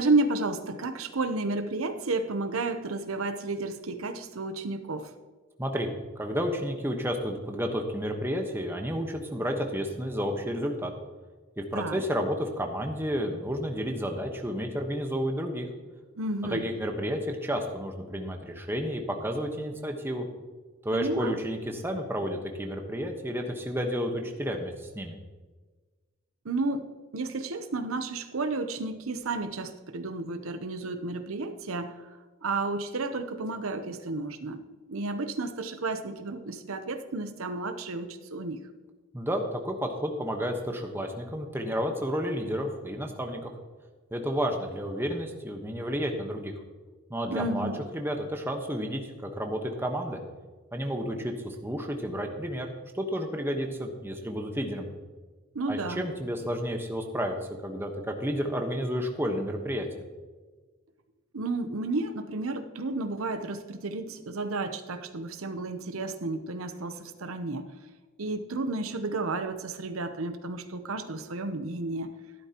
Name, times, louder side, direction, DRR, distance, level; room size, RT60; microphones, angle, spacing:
voice 1, 0.0-5.1 11.7-12.0 16.2-16.7 20.9-21.3 26.4-26.8 27.1-32.0 32.4-34.6 34.9-38.6 47.3-47.8 55.5-56.0 61.3-67.7 68.2-72.1, right 3 dB, 80° right, 9 dB, 0.8 m, -32 dB
voice 2, 5.6-5.9 6.1-10.9 11.6-15.7 16.4-20.3 20.8-25.1 39.1-43.5 44.1-46.5 47.1-47.7 47.9-50.2 50.7-52.7 52.9-54.9 55.7-57.4 57.6-59.9, equal, 10° right, 3 dB, 1.2 m, -31 dB
13.5 x 11.5 x 3.0 m, 1.3 s
head